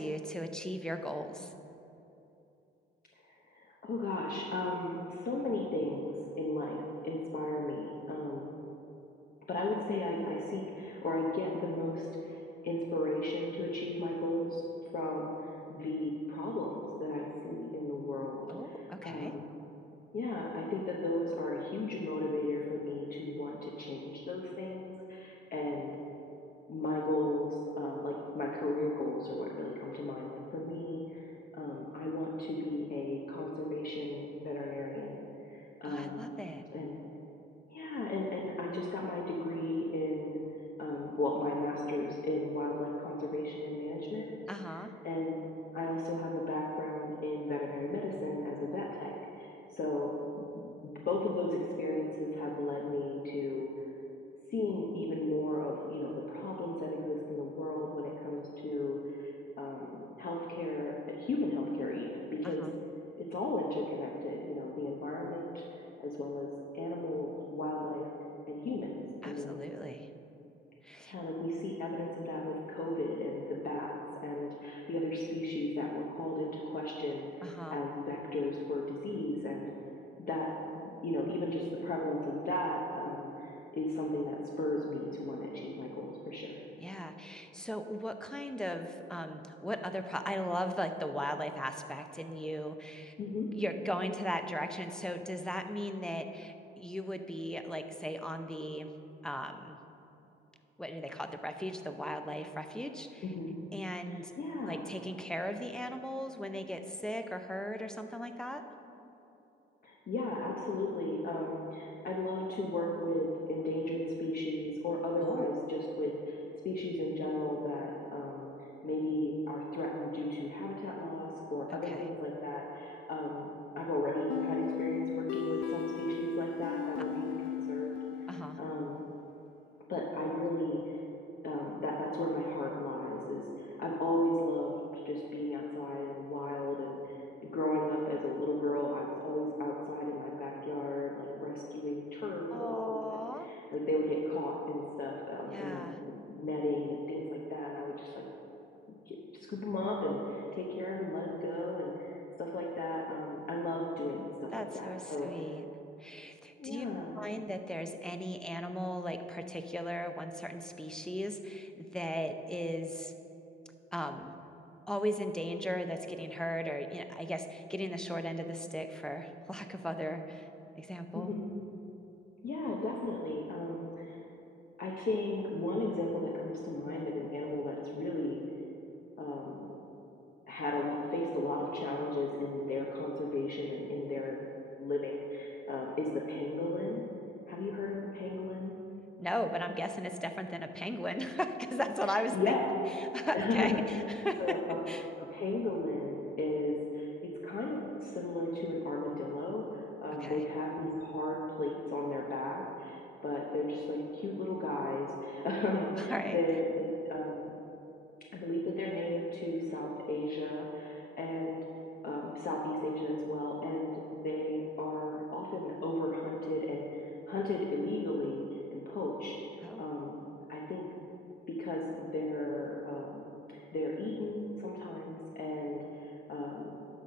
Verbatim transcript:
you to achieve your goals? Oh gosh, um, so many things in life inspire me. Um, but I would say I, I seek or I get the most inspiration to achieve my goals from the problems that I see in the world. Oh, okay. Um, yeah, I think that those are a huge motivator for me to want to change those things. And my goals, um, like my career goals are what really come to mind. Like for me, um, I want to be a conservation veterinarian. Oh, I Um, love it. and yeah, and, and I just got my degree in, um, well, my master's in wildlife conservation and management. Uh-huh. And I also have a background in veterinary medicine as a vet tech. So both of those experiences have led me to seeing even more of you know the problems that exist in the world when it comes to um, healthcare, human healthcare, even Uh-huh. because it's all interconnected. You know, the environment as well as animals, wildlife, and humans. I mean, Absolutely. yeah, like we see evidence of that with COVID and the bats and the other species that were called into question Uh-huh. as vectors for disease. And that, you know, even just the prevalence of that um, is something that spurs me to want to achieve my goals for sure. Yeah. So what kind of um what other pro I love like the wildlife aspect and you Hmm. you're going to that direction. So does that mean that you would be like say on the um what do they call it? The refuge, the wildlife refuge, Hmm. and like Yeah. taking care of the animals when they get sick or hurt or something like that? Yeah, absolutely. Um, I'd love to work with endangered species or Oh, otherwise just with species in general that um, maybe are threatened due to habitat loss or other okay. things like that. Um, I've already had experience working with some species like that that were being conserved. Uh-huh. Um, but I really um, that that's where my heart lies. Is I've always loved just being outside in the wild, and growing up as a little girl, I was always outside in my backyard, like rescuing turtles, and Oh, like they would get caught and stuff um, in like yeah. netting and things like that, and I would just like get, scoop them up and take care of them, let them go, and stuff like that. Um, I love doing stuff like That's so that. So sweet. Do you yeah. find that there's any animal, like particular, one certain species that is um, always in danger, that's getting hurt, or you know, I guess getting the short end of the stick for lack of other example? Hmm. Yeah, definitely. Um, I think one example that comes to mind of an animal that's really um, had a lot, faced a lot of challenges in their conservation and in their living um, is the pangolin. Have you heard of the pangolin? No, but I'm guessing it's different than a penguin because that's what I was thinking. Yes. Okay. So a, a pangolin is it's kind of similar to an armadillo. Um, they Okay. have these hard plates on their back, but they're just like cute little guys. Um, All right. they they um, I believe that they're native to South Asia and um, Southeast Asia as well, and they are often overhunted and hunted illegally and poached. Oh, Um, I think because they're um, they're eaten sometimes, and um,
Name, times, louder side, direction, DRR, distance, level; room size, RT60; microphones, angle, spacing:
voice 1, 0.0-1.5 18.5-19.3 35.8-36.6 44.5-44.9 62.4-62.7 69.2-70.1 70.8-71.1 77.4-77.8 86.8-93.2 93.5-98.9 99.2-99.8 100.8-103.2 103.7-104.3 104.6-108.6 115.2-115.5 121.7-122.1 128.3-128.6 142.5-143.5 145.5-146.0 154.5-155.6 156.0-156.9 157.1-163.1 163.9-164.3 164.9-170.5 170.8-171.3 189.2-192.5 193.1-194.4 194.9-195.0 200.2-200.4 206.0-206.4 219.6-219.8, equal, 5° left, 6 dB, 0.6 m, -37 dB
voice 2, 3.3-8.5 9.5-14.6 14.9-19.5 20.1-26.0 26.7-36.3 36.7-37.0 37.7-40.4 40.8-44.4 45.0-45.4 45.7-50.1 50.6-53.7 54.5-59.3 59.6-62.6 63.2-65.6 66.0-66.5 66.7-68.1 68.5-69.6 71.0-73.9 74.2-77.4 77.7-79.7 80.2-80.5 80.7-86.6 93.2-93.5 103.2-103.6 104.1-104.9 109.8-123.5 123.8-127.3 127.7-127.9 128.2-129.0 129.9-131.0 131.4-134.8 135.0-148.2 149.1-149.2 149.5-155.4 156.6-157.2 171.1-171.5 172.4-174.2 174.8-178.4 179.2-179.8 180.5-187.0 187.5-188.8 192.0-192.6 193.3-193.7 194.4-194.6 195.2-197.1 197.4-207.5 208.3-211.6 212.0-218.4 218.7-219.3 219.8-220.2 220.5-220.8 221.5-226.7, left 2 dB, 50° left, -2 dB, 1.0 m, -35 dB
sound 1, 124.3-129.0, left 9 dB, 70° left, 0.5 m, -37 dB
11.0 x 4.0 x 6.3 m, 2.9 s
cardioid pair, 90°, 20 cm